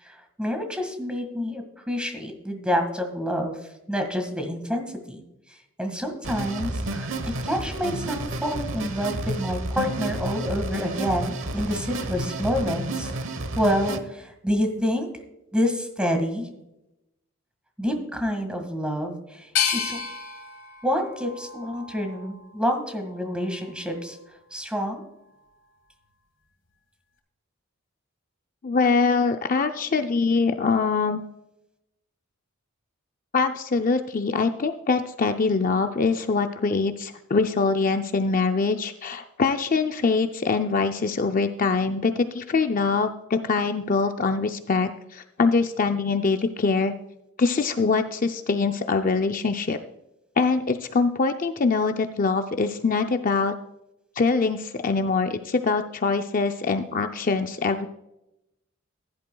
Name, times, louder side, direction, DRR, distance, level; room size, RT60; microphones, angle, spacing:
voice 1, 0.0-3.6 3.9-5.2 5.5-7.2 7.4-13.1 13.6-15.1 15.5-16.5 17.8-20.0 20.8-24.2 24.5-25.0, equal, 5° right, 4 dB, 1.7 m, -28 dB
sound 1, 6.2-14.0, right 2 dB, 65° right, 1.1 m, -31 dB
sound 2, 19.6-22.5 23.0-23.8, left 7 dB, 55° left, 2.2 m, -31 dB
voice 2, 28.6-31.2 33.3-46.9 47.4-49.8 50.4-53.5 54.2-57.9, left 4 dB, 40° left, 7 dB, 0.4 m, -23 dB
15.5 x 11.5 x 2.3 m, 0.88 s
head